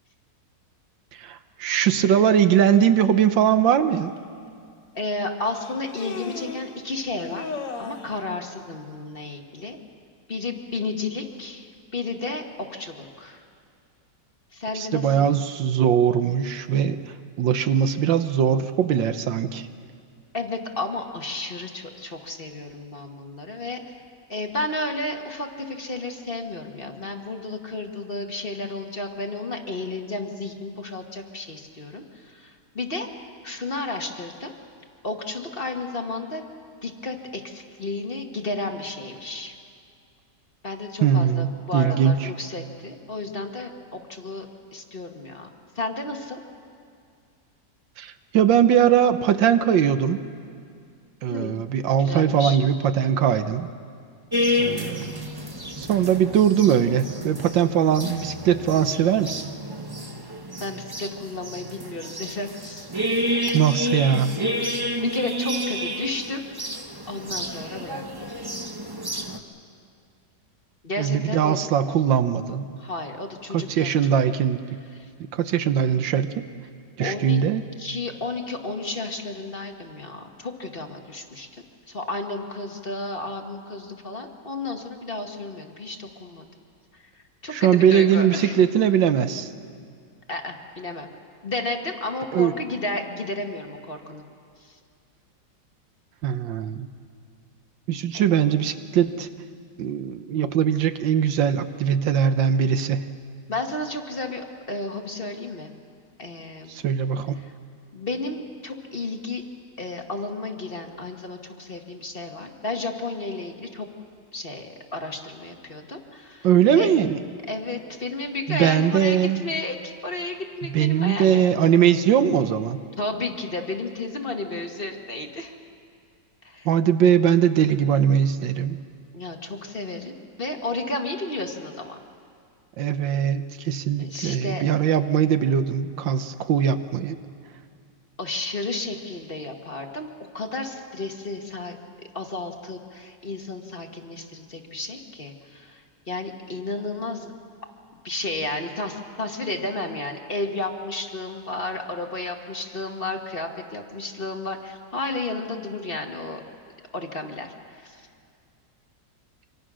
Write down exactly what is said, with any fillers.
Şu sıralar ilgilendiğin bir hobin falan var mı? Ee, aslında ilgimi çeken iki şey var ama kararsızım bununla ilgili. Biri binicilik, biri de okçuluk. Sende İkisi de bayağı nasıl? zormuş ve ulaşılması biraz zor hobiler sanki. Evet ama aşırı çok, çok seviyorum ben bunları ve e, ben öyle ufak tefek şeyleri sevmiyorum ya. Ben vurdulu kırdılı bir şeyler olacak. Ben onunla eğleneceğim, zihnimi boşaltacak bir şey istiyorum. Bir de şunu araştırdım. Okçuluk aynı zamanda dikkat eksikliğini gideren bir şeymiş. Bende de çok fazla Hmm, bu aralar ilginç. nüksetti. O yüzden de okçuluğu istiyorum ya. Sende nasıl? Ya ben bir ara paten kayıyordum. Hmm, Ee, bir altı ay falan güzelmiş. gibi paten kaydım. Ee, Sonra bir durdum öyle. Ve paten falan, bisiklet falan sever misin? Ben bisiklet kullanmayı bilmiyorum desem. Nasıl ya? Bir kere çok kötü düştüm. Ondan sonra bıraktım. Ve bir Gerçekten daha o, asla kullanmadın. hayır, o da Kaç çocukken çok. yaşındayken, kaç yaşındaydın düşerken? Düştüğünde? on iki, on iki, on üç yaşlarındaydım ya. Çok kötü ama düşmüştüm. Sonra annem kızdı, abim kızdı falan. Ondan sonra bir daha sürmedim. Hiç dokunmadım. Çok Şu kötü an bir duygu. belediyenin bisikletine binemez. Aa, bilemem. Denedim ama o Öyle. korku gider, gideremiyorum o korkunu. Ha. Üzücü bence bisiklet ıı, yapılabilecek en güzel aktivitelerden birisi. Ben sana çok güzel bir e, hobi söyleyeyim mi? E, Söyle bakalım. Benim çok ilgi e, alanıma giren, aynı zamanda çok sevdiğim bir şey var. Ben Japonya ile ilgili çok şey araştırma yapıyordum. Öyle Ve mi? evet, benim en büyük Ben hayalim oraya de gitmek. Oraya gitmek benim benim hayalim. de anime izliyor mu o zaman? Tabii ki de benim tezim anime üzerineydi. Hadi be ben de deli gibi anime izlerim. Ya çok severim. Ve origamiyi biliyorsunuz ama. Evet kesinlikle. Bir İşte ara yapmayı da biliyordum. Kaz, kuğu yapmayı. aşırı şekilde yapardım. O kadar stresi sa- azaltıp insanı sakinleştirecek bir şey ki. Yani inanılmaz bir şey yani Tas- tasvir edemem yani. Ev yapmışlığım var, araba yapmışlığım var, kıyafet yapmışlığım var. Hala yanımda durur yani o origamiler.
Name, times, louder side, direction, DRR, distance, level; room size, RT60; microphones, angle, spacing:
voice 1, 1.1-4.1 14.7-19.7 41.0-42.3 48.0-50.2 51.2-53.7 54.6-55.3 55.8-59.4 63.5-64.4 71.0-72.7 73.5-74.6 75.3-76.4 77.0-77.6 87.5-89.5 92.3-92.5 96.2-96.9 97.9-99.3 99.8-103.1 106.7-107.4 116.4-117.2 118.5-119.4 120.7-122.8 126.6-128.8 132.8-137.2, right 9 dB, 85° right, 10 dB, 1.6 m, -21 dB
Human voice, 4.2-4.3 5.5-6.7 7.2-8.2, left 4 dB, 80° left, 2.2 m, -35 dB
voice 2, 4.9-7.5 7.8-9.8 10.3-13.4 14.5-15.3 20.3-24.0 24.3-34.5 35.0-36.4 36.8-39.5 40.6-46.4 51.3-51.6 52.0-52.6 60.6-62.9 64.6-64.7 65.0-66.4 67.1-68.3 70.8-71.6 72.8-74.2 74.9-75.1 77.0-77.4 77.8-86.4 87.4-88.6 90.3-91.1 91.4-94.2 94.6-94.7 98.1-98.3 103.5-105.7 106.2-106.7 107.4-107.5 107.9-109.4 109.8-113.9 114.3-116.5 116.7-116.9 117.5-121.4 123.0-125.5 126.4-126.7 129.1-132.0 134.0-134.6 138.2-140.1 140.3-141.8 142.1-147.3 148.0-156.4 156.9-158.1, left 2 dB, 30° left, 3 dB, 1.6 m, -32 dB
sound 1, 54.3-69.4, equal, 15° right, 1.0 m, -30 dB
25.5 x 24.5 x 6.3 m, 2.3 s
omnidirectional pair, 2.0 m